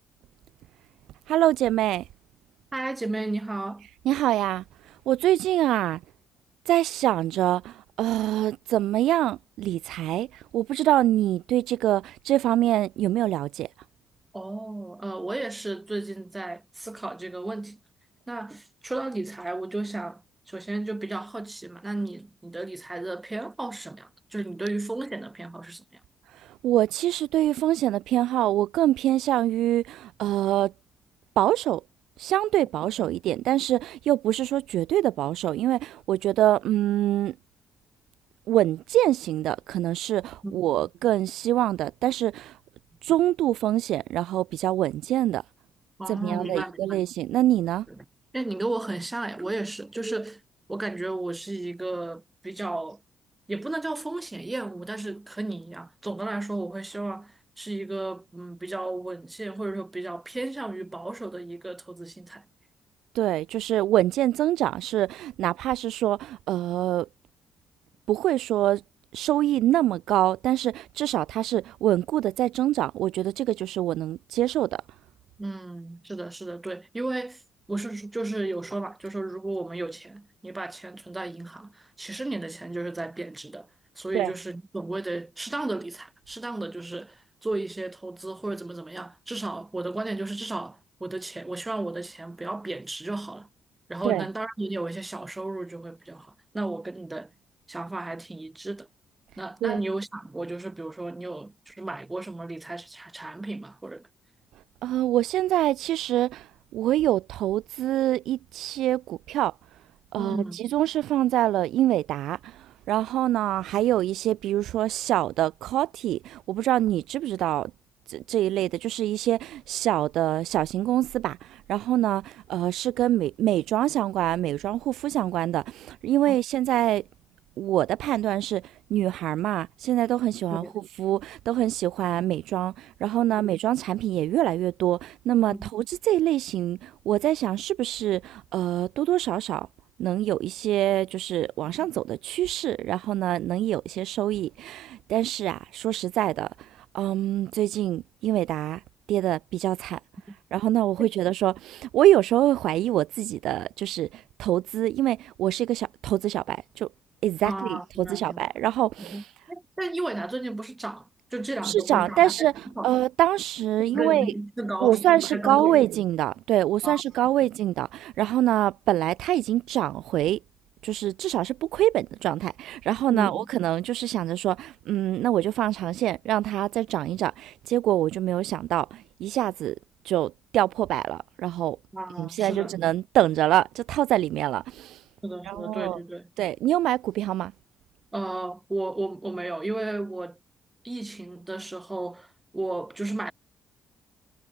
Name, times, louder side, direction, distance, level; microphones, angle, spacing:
voice 1, 1.3-2.1 4.1-6.0 6.7-13.7 26.3-30.7 31.4-31.8 32.2-37.3 38.5-42.6 43.0-45.4 46.1-47.9 63.1-67.1 68.1-68.8 69.1-74.8 84.1-84.3 94.0-94.3 99.6-99.8 104.8-109.5 110.1-117.7 118.1-127.0 127.6-139.7 140.0-148.8 149.1-150.0 150.5-156.9 157.2-159.3 161.6-164.3 164.8-170.4 170.8-179.8 180.0-181.8 182.2-185.0 185.5-186.0 186.4-187.5, right 13 dB, 85° right, 0.3 m, -25 dB
voice 2, 2.7-3.9 14.3-17.8 18.3-20.2 20.5-25.8 40.4-40.9 46.0-47.0 48.3-50.4 50.7-53.0 53.5-62.5 75.4-77.4 77.7-83.7 84.0-93.5 93.9-97.3 97.7-98.9 99.4-104.0 110.1-110.6 126.3-126.4 130.5-130.7 133.3-133.4 135.5-135.7 150.3-150.4 151.0-151.1 157.4-158.4 159.0-162.5 162.8-162.9 163.8-165.9 166.8-167.0 173.1-173.5 181.9-182.7 185.2-186.3 188.1-190.4 190.8-193.3, right 2 dB, 15° right, 2.6 m, -34 dB
cardioid pair, 90°, 0 cm